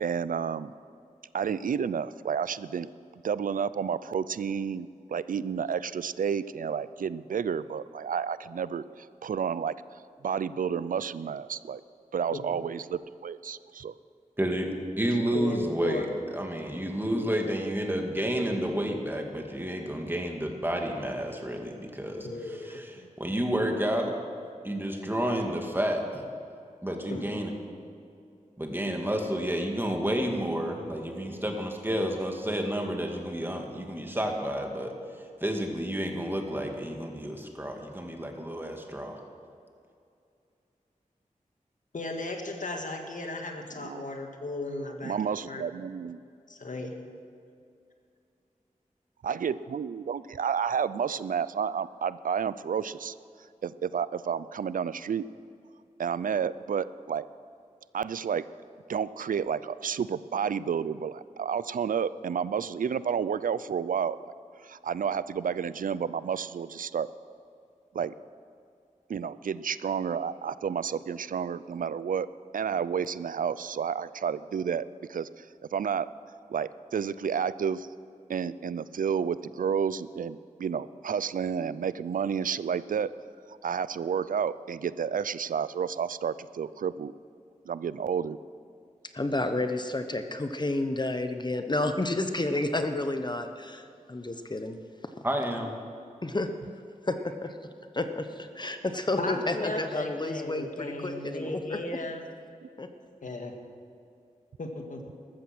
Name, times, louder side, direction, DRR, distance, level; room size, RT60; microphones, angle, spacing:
voice 1, 0.0-0.7 1.3-2.9 3.2-9.7 10.2-11.8 12.1-13.9 43.8-44.0 45.0-46.2 49.2-53.1 53.6-55.3 56.0-57.2 57.9-58.4 58.9-64.3 64.6-67.1 67.9-68.1 69.1-72.3 72.5-75.5 75.7-76.1 76.5-77.9 78.3-83.1 83.6-87.1 87.7-88.4, right 7 dB, 85° right, 16 dB, 0.4 m, -30 dB
voice 2, 14.4-16.1 16.3-24.2 24.6-26.2 26.8-27.5 28.6-34.9 35.4-39.2 95.2-95.7, equal, 15° right, 2 dB, 2.1 m, -30 dB
voice 3, 15.3-16.0 22.2-23.1 27.1-27.4 41.9-45.2 45.5-45.6 46.5-46.9 99.2-102.2 103.2-103.5 104.6-105.0, left 2 dB, 70° left, 3 dB, 1.8 m, -36 dB
voice 4, 89.1-94.8 96.2-96.5 97.0-97.6 97.9-101.8 102.8-102.9, left 2 dB, 35° left, 7 dB, 1.0 m, -30 dB
14.0 x 14.0 x 6.1 m, 2.5 s
wide cardioid pair, 65°, 14 cm